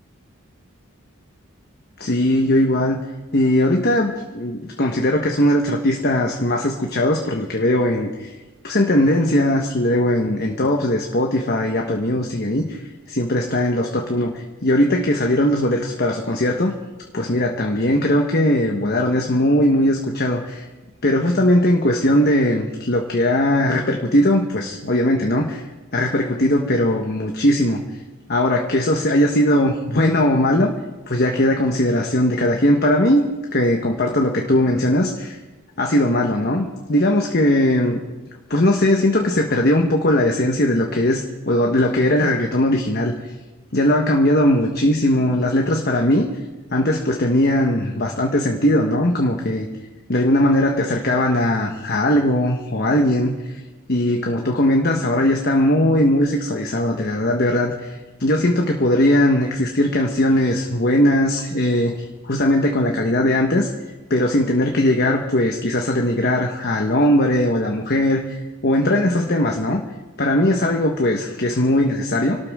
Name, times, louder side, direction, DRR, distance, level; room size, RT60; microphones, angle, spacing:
voice 1, 2.0-3.0 3.3-8.3 8.6-12.8 13.1-16.7 17.1-20.6 21.0-25.6 25.9-27.8 28.3-30.7 31.1-33.2 33.5-35.4 35.8-38.0 38.5-43.1 43.7-46.3 46.7-49.7 50.1-53.6 53.9-62.0 62.2-63.7 64.1-69.8 70.2-72.4, left 1 dB, 50° left, 2 dB, 1.2 m, -19 dB
26.0 x 13.0 x 3.7 m, 1.2 s
head